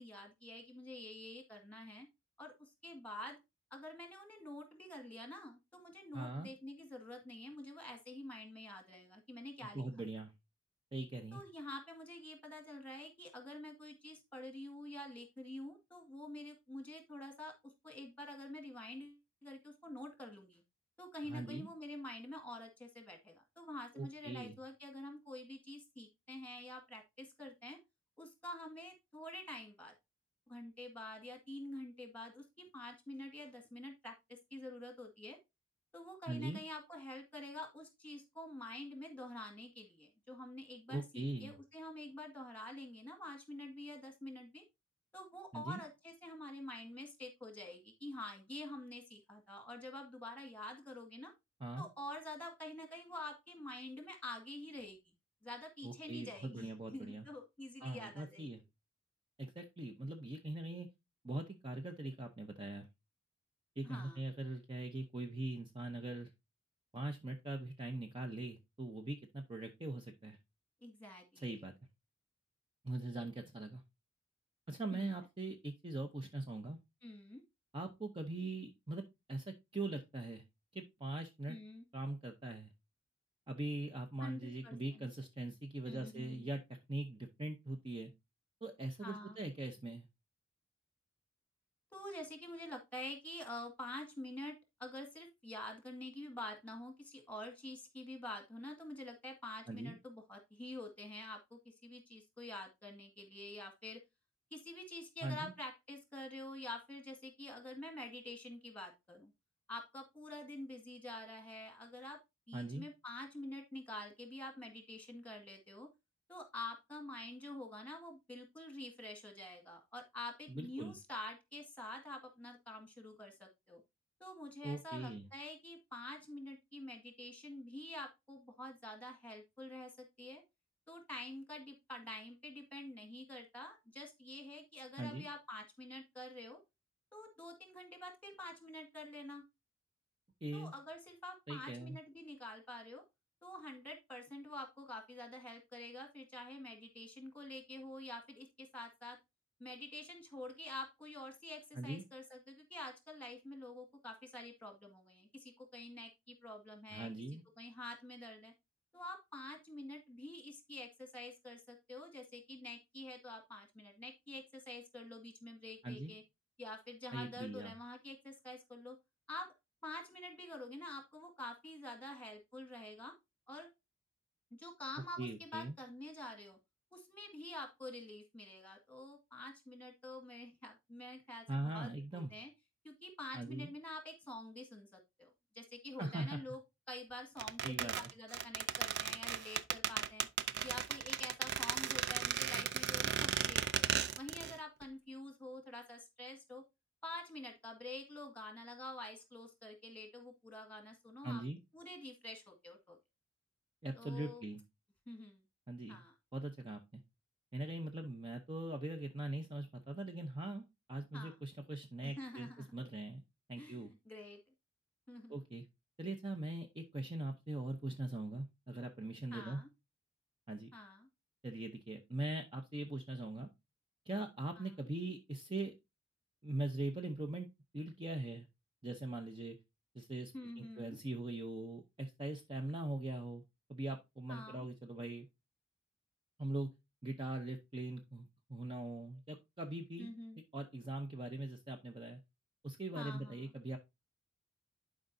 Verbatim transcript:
याद किया है कि मुझे ये, ये, ये करना है और उसके बाद अगर मैंने उन्हें नोट भी कर लिया ना, तो मुझे नोट हाँ, देखने की ज़रूरत नहीं है, मुझे वो ऐसे ही माइंड में याद रहेगा कि मैंने क्या बहुत लिखा। बढ़िया, सही कह रही तो हैं। यहाँ पे मुझे ये पता चल रहा है कि अगर मैं कोई चीज़ पढ़ रही हूँ या लिख रही हूँ, तो वो मेरे मुझे थोड़ा-सा उसको एक बार अगर मैं रिवाइंड करके उसको नोट कर लूँगी, तो कहीं हाँ न कहीं जी, वो मेरे माइंड में और अच्छे से बैठेगा। तो वहाँ से मुझे ओके, रियलाइज़ हुआ कि अगर हम कोई भी चीज़ सीखते हैं या प्रैक्टिस करते हैं, उसका हमें थोड़े टाइम बाद, घंटे बाद या तीन घंटे बाद उसकी पाँच मिनट या दस मिनट प्रैक्टिस की ज़रूरत होती है। तो वो हाँ कहीं न जी, कहीं आपको हेल्प करेगा उस चीज़ को माइंड में दोहराने के लिए। जो हमने एक बार ओके, सीखी है, उसे हम एक बार दोहरा लेंगे ना पाँच मिनट भी या दस मिनट भी, तो वो हाँ और जी, अच्छे से हमारे माइंड में स्टिक हो जाएगी कि हाँ, ये हमने सीखा था और जब आप दोबारा याद करोगे ना, तो हाँ, और ज़्यादा कहीं न कहीं वो आपके माइंड में आगे ही रहेगी, ज़्यादा पीछे नहीं ओके, बहुत बढ़िया, बहुत जाएगी। बढ़िया। तो ईज़िली हाँ, याद आ बात सही है। जाएगी। एग्ज़ैक्टली मतलब ये कहीं न कहीं बहुत ही कारगर तरीका आपने बताया है। ये कहीं न कहीं हाँ, अगर क्या है कि कोई भी इंसान अगर पाँच मिनट का भी टाइम निकाल ले, तो वो भी कितना प्रोडक्टिव हो सकता है। सही एग्ज़ैक्टली। बात है, मुझे जान के अच्छा लगा। अच्छा मैं आपसे एक चीज़ और पूछना चाहूँगा, हुँ, आपको कभी मतलब ऐसा क्यों लगता है कि पाँच मिनट हुँ, काम करता है? अभी आप मान लीजिए कभी हंड्रेड परसेंट। कंसिस्टेंसी की वजह हुँ, से हुँ। या टेक्नीक डिफरेंट होती है, तो ऐसा कुछ हाँ। होता है क्या इसमें? तो जैसे कि मुझे लगता है कि अ, पाँच मिनट अगर सिर्फ़ याद करने की भी बात ना हो, किसी और चीज़ की भी बात हो ना, तो मुझे लगता है पाँच हाँ जी, मिनट तो बहुत ही होते हैं आपको किसी भी चीज़ को याद करने के लिए या फिर किसी भी चीज़ की हाँ अगर आप जी, प्रैक्टिस कर रहे हो या फिर जैसे कि अगर मैं मेडिटेशन की बात करूँ, आपका पूरा दिन बिज़ी जा रहा है, अगर आप हाँ बीच जी, में पाँच मिनट निकाल के भी आप मेडिटेशन कर लेते हो, तो आपका माइंड जो होगा ना वो बिल्कुल रिफ्रेश हो जाएगा और आप एक न्यू बिल्कुल, स्टार्ट के साथ आप अपना काम शुरू कर सकते हो। तो मुझे ऐसा ओके, लगता है कि पाँच मिनट की मेडिटेशन भी आपको बहुत ज़्यादा हेल्पफुल रह सकती है। तो टाइम का डिप टाइम पे डिपेंड नहीं करता, जस्ट ये है कि अगर हाँ अभी जी, आप पाँच मिनट कर रहे हो, तो दो तीन घंटे बाद फिर पाँच मिनट कर लेना। ओके, तो अगर सिर्फ़ आप सही कह पाँच रहे हैं। मिनट भी निकाल पा रहे हो, तो हंड्रेड परसेंट वो आपको काफ़ी ज़्यादा हेल्प करेगा, फिर चाहे मेडिटेशन को लेके हो या फिर इसके साथ-साथ मेडिटेशन छोड़ के आप कोई और सी हाँ जी, एक्सरसाइज़ कर सकते हो क्योंकि आजकल लाइफ़ में लोगों को काफ़ी सारी प्रॉब्लम हो गई हैं। किसी को कहीं नेक की प्रॉब्लम हाँ है, जी, किसी को कहीं हाथ में दर्द है, तो आप पाँच मिनट भी इसकी एक्सरसाइज़ कर सकते हो। जैसे कि नेक की है, तो आप पाँच मिनट नेक की एक्सरसाइज़ कर लो बीच में ब्रेक हाँ जी, लेके या फिर जहाँ सही दर्द हो रहा है, वहाँ की एक्सरसाइज़ कर लो। आप पाँच मिनट भी करोगे ना, आपको वो काफ़ी ज़्यादा हेल्पफुल रहेगा और जो काम आप ओके, उसके ओके, बाद करने जा रहे हो, उसमें भी आपको रिलीफ़ मिलेगा। तो पाँच मिनट तो मेरे ख्या मेरे ख़्याल से हाँ, हाँ, बहुत एकदम, होते हैं, क्योंकि हाँ पाँच जी। मिनट में ना आप एक सॉन्ग भी सुन सकते हो। जैसे कि होता है ना, लोग कई बार सॉन्ग से सही भी बात काफ़ी है। ज़्यादा कनेक्ट करते हैं या रिलेट कर पाते हैं या कोई एक ऐसा सॉन्ग होता है उनकी लाइफ़ में जो उन्हें मोटिवेट करे। वहीं अगर आप कन्फ्यूज़ हो, थोड़ा-सा स्ट्रेस्ड हो, पाँच मिनट का ब्रेक लो, गाना लगाओ, आइज़ क्लोज़ करके लेटो, वो पूरा गाना सुनो, हाँ आप जी, पूरे रिफ्रेश होके उठोगे। तो एब्सोल्यूटली, हुँ, हुँ। हाँ जी, हाँ, बहुत अच्छा कहा आपने। कहीं न कहीं मतलब मैं तो अभी तक इतना नहीं समझ पाता था, लेकिन हाँ, आज मुझे हाँ। कुछ न कुछ नए एक्सपीरियंसेस मिल रहे हैं। Thank you. ग्रेट। ओके, चलिए अच्छा मैं एक क्वेश्चन आपसे और पूछना चाहूँगा, अगर आप परमिशन दे दो? हाँ, हाँ जी, हाँ। चलिए देखिए, मैं आपसे ये पूछना चाहूँगा, क्या आपने हाँ। कभी इससे मेज़रेबल इम्प्रूवमेंट फ़ील किया है? जैसे मान लीजिए, जैसे हुँ, स्पीकिंग हुँ। फ्लुएंसी हो गई हो, एक्सरसाइज़ स्टैमिना हो गया हो, कभी आपको मन करा हाँ। हो कि चलो भाई हम लोग गिटार लिफ्ट क्लीन हो होना हो या कभी भी हुँ, हुँ। एक और एग्ज़ाम के बारे में जैसे आपने बताया, उसके बारे में हाँ, बताइए हाँ। कभी आप?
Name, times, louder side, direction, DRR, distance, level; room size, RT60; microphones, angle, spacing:
voice 1, 0.0-2.1 2.4-3.4 3.7-10.1 11.3-17.6 17.8-20.6 21.0-27.8 28.2-29.9 30.5-35.4 35.9-44.6 45.1-51.3 51.8-55.0 55.4-58.5 63.8-64.2 70.8-71.6 74.9-75.1 77.0-77.4 81.5-81.9 84.2-85.1 85.9-86.5 89.0-89.4 91.9-104.0 104.5-109.3 109.7-112.2 112.5-115.9 116.3-123.8 124.2-130.4 130.9-136.6 137.1-139.4 140.5-143.0 143.4-149.2 149.6-157.1 157.6-158.5 158.9-166.2 166.6-169.0 169.3-169.5 169.8-173.2 173.5-173.7 174.6-176.6 176.9-182.5 182.8-186.6 186.9-190.3 190.6-196.6 197.0-201.4 201.7-203.0 204.0-204.4 205.1-205.4 205.9-206.1 211.1-211.4 212.0-212.7 213.6-214.4 215.1-215.3 219.3-219.7 220.7-221.1 224.6-224.7 230.3-231.0 234.3-234.6 240.0-240.4 242.9-243.4, left 1 dB, 10° left, 5 dB, 1.9 m, -48 dB
voice 2, 6.1-6.5 9.6-10.3 10.9-11.4 21.3-21.7 23.9-24.6 36.3-36.6 40.9-41.5 45.5-45.8 51.6-51.9 55.8-57.3 57.8-58.6 59.4-60.9 61.2-62.9 63.8-66.3 66.9-70.4 71.4-71.7 72.8-73.8 74.7-76.8 77.7-80.4 80.7-81.6 81.9-82.7 83.5-86.6 86.9-88.1 88.6-90.1 99.7-100.0 105.2-105.5 112.5-112.9 120.5-121.0 124.6-125.2 135.0-135.3 140.4-140.7 141.5-142.0 151.8-152.0 156.9-157.4 165.8-166.1 167.1-167.7 175.2-175.8 181.5-182.3 183.3-183.7 186.0-186.4 187.6-187.9 201.2-201.6 203.8-204.6 205.7-206.0 206.3-207.0 207.5-213.2 213.5-213.9 215.3-215.6 216.0-219.6 220.5-220.7 221.4-223.5 224.1-225.7 226.4-227.5 227.7-228.5 228.8-229.6 229.9-233.4 233.7-235.3 236.4-236.7 237.0-240.1 240.5-242.2 242.6-243.8, right 2 dB, 25° right, 5 dB, 0.8 m, -42 dB
sound 1, 187.4-194.6 194.8-194.9, right 9 dB, 55° right, 0.5 m, -36 dB
11.0 x 5.0 x 2.7 m, 0.22 s
head